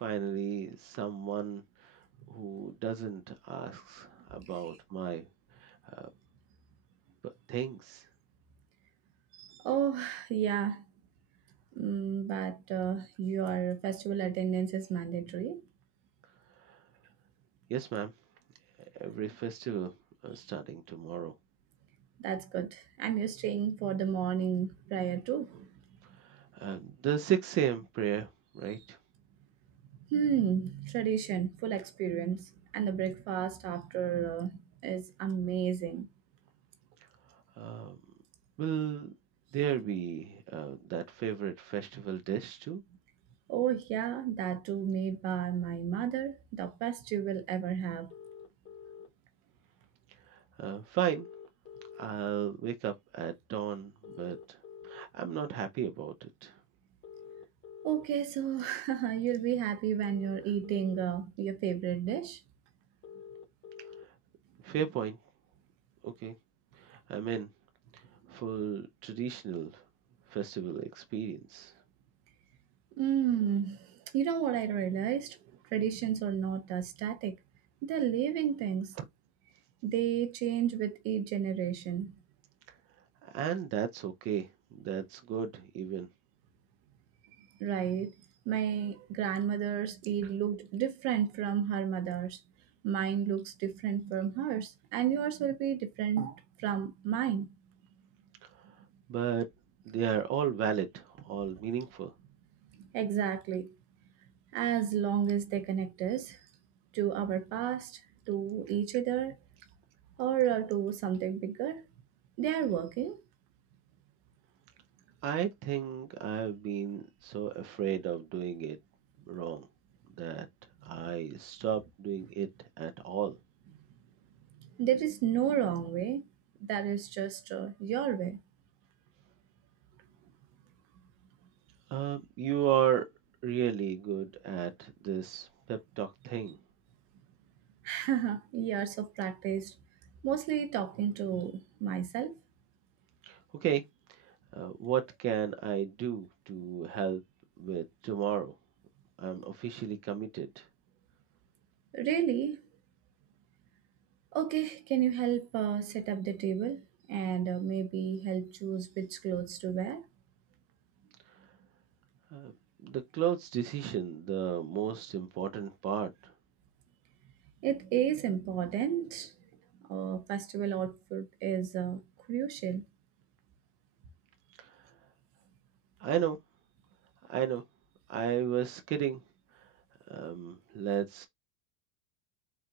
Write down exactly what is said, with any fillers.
Finally, someone who doesn't ask about my uh, p- things. Oh, yeah. Mm, but uh, your festival attendance is mandatory. Yes, ma'am. Every festival uh, starting tomorrow. That's good. And you're staying for the morning prayer too. Uh, the six a m prayer, right? Hmm, tradition, full experience. And the breakfast after uh, is amazing. Um, will there be uh, that favorite festival dish too? Oh, yeah, that too made by my mother, the best you will ever have. Uh, fine, I'll wake up at dawn, but I'm not happy about it. Okay, so you'll be happy when you're eating uh, your favorite dish. Fair point. Okay, I'm in. Full traditional festival experience. Mm. You know what I realized? Traditions are not uh, static, they're living things. They change with each generation. And that's okay. That's good, even. Right? My grandmother's Eid looked different from her mother's. Mine looks different from hers, and yours will be different from mine. But they are all valid, all meaningful. Exactly. As long as they connect us to our past, to each other, or uh, to something bigger, they are working. I think I've been so afraid of doing it wrong that I stopped doing it at all. There is no wrong way, that is just uh, your way. Um, you are really good at this pep talk thing. Years of practice, mostly talking to myself. Okay, uh, what can I do to help with tomorrow? I'm officially committed. Really? Okay, can you help uh, set up the table and uh, maybe help choose which clothes to wear? Uh, the clothes decision, the most important part. It is important. Uh, festival outfit is uh, crucial. I know, I know. I was kidding. Um, let's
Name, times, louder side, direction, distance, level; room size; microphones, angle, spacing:
voice 1, 0.0-2.0 2.3-5.3 5.5-6.1 7.2-8.1 16.6-16.8 17.7-18.1 18.9-19.9 20.2-21.3 26.1-28.3 28.5-29.0 37.6-38.0 38.6-39.1 39.5-42.8 50.3-51.3 52.0-53.9 54.2-56.6 64.6-65.2 66.0-66.3 66.7-67.5 67.9-68.0 68.3-69.8 70.3-71.8 79.0-79.1 83.2-86.1 98.5-98.7 99.1-99.5 99.9-102.1 115.2-118.8 119.3-119.7 120.2-120.5 120.8-123.4 131.9-133.0 133.4-136.6 143.2-143.8 144.1-147.2 147.6-148.5 149.2-150.7 161.3-161.4 162.3-162.5 162.8-166.3 174.6-174.9 176.0-176.4 177.3-177.6 178.1-179.2 179.5-179.7 180.1-181.3, right 10 dB, 35° right, 0.6 m, -34 dB
voice 2, 9.3-10.8 11.7-15.6 22.2-25.7 30.1-36.1 43.5-48.1 57.8-62.4 64.7-64.8 68.3-68.4 73.0-75.4 75.7-77.4 77.8-78.9 79.8-82.1 87.6-88.1 88.5-92.4 92.8-97.5 102.8-103.7 104.5-106.4 106.9-108.0 108.3-109.4 110.2-111.8 112.4-113.2 124.6-126.3 126.7-128.4 137.8-139.7 140.2-142.3 151.9-152.7 154.3-160.1 167.6-169.3 169.9-172.0 172.3-172.8, right 9 dB, 55° right, 1.0 m, -32 dB
sound 1, 48.1-49.1 51.0-52.1 54.0-55.0 57.0-58.0 60.0-61.0 63.0-64.0, left 7 dB, 30° left, 1.6 m, -48 dB
4.5 x 2.5 x 3.6 m
supercardioid pair, 130°, 41 cm